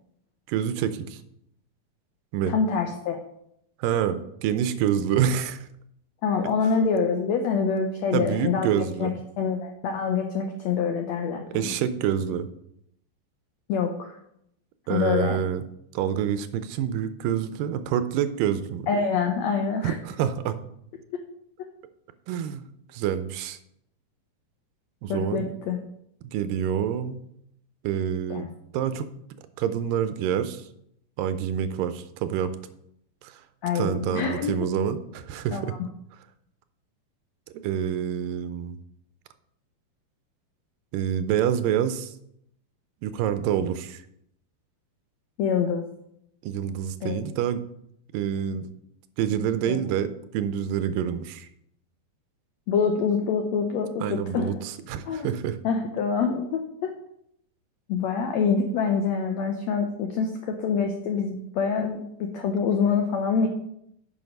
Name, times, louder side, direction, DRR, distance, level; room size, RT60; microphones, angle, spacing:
voice 1, 0.5-1.2 2.3-2.6 3.8-5.7 8.1-9.1 11.5-12.5 14.9-15.6 15.9-18.9 19.8-20.6 22.3-22.7 22.9-23.6 25.0-25.5 26.3-27.2 27.8-28.5 28.7-29.1 29.6-30.6 31.2-32.5 33.2-33.4 33.8-35.8 37.6-38.8 40.9-42.1 43.0-44.0 46.4-47.6 48.1-48.7 49.2-51.5 54.0-55.6, right 9 dB, 80° right, 11 dB, 2.2 m, -27 dB
voice 2, 2.5-3.2 6.2-9.1 9.4-11.8 13.7-14.1 14.9-15.4 18.9-19.9 25.1-25.8 28.3-28.5 33.6-34.5 35.5-35.8 45.4-45.8 47.0-47.2 49.7-49.8 52.7-54.6 55.1-55.3 55.6-56.9 57.9-62.0 62.3-63.5, left 6 dB, 90° left, 5 dB, 1.5 m, -26 dB
9.2 x 6.4 x 5.3 m, 0.75 s
omnidirectional pair, 4.1 m